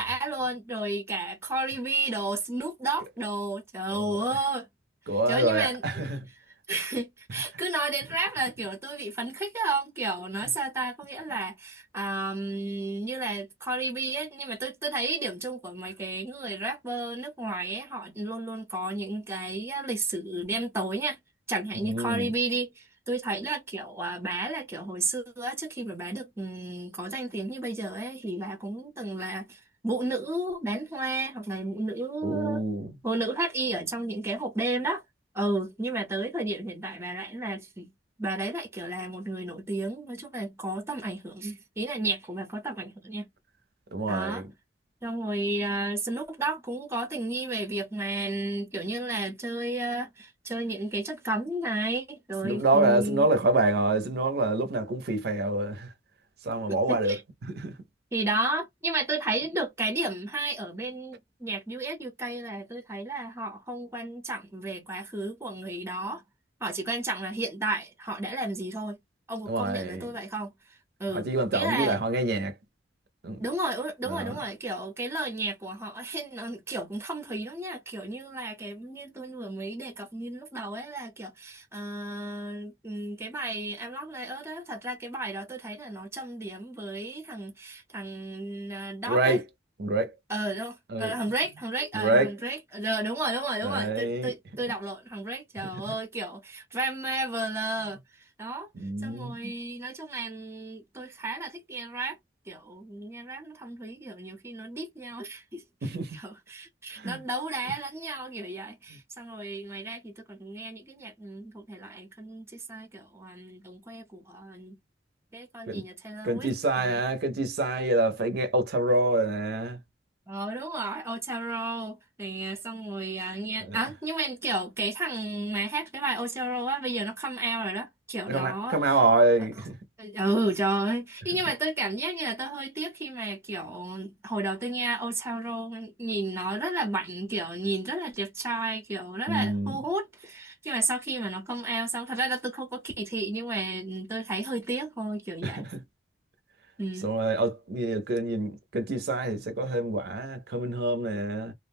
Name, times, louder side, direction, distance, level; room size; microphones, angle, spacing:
voice 1, 0.0-4.7 5.3-6.1 6.7-21.2 21.5-32.6 33.0-35.0 35.3-37.9 38.2-43.3 44.1-44.4 45.0-53.3 56.7-57.2 58.1-66.2 66.6-69.0 69.3-70.5 71.0-72.0 73.4-89.4 90.3-98.0 98.4-98.7 99.0-102.2 102.5-114.7 115.3-116.5 116.8-117.0 120.3-128.8 130.0-145.7 146.8-147.1, right 2 dB, 15° right, 0.6 m, -32 dB
voice 2, 3.9-4.2 5.1-6.2 21.8-22.3 32.2-32.9 43.9-44.4 52.4-55.9 56.4-57.2 57.4-57.7 69.5-70.1 71.1-72.5 73.2-73.4 74.1-74.4 89.1-89.4 89.8-90.1 90.9-91.1 91.9-92.3 93.6-94.3 98.8-99.4 105.8-106.2 106.9-107.2 108.9-109.0 115.7-115.8 116.2-119.8 123.6-123.8 128.3-129.8 139.3-139.8 145.4-145.8 147.0-151.5, right 2 dB, 60° right, 0.5 m, -26 dB
2.4 x 2.0 x 3.3 m
head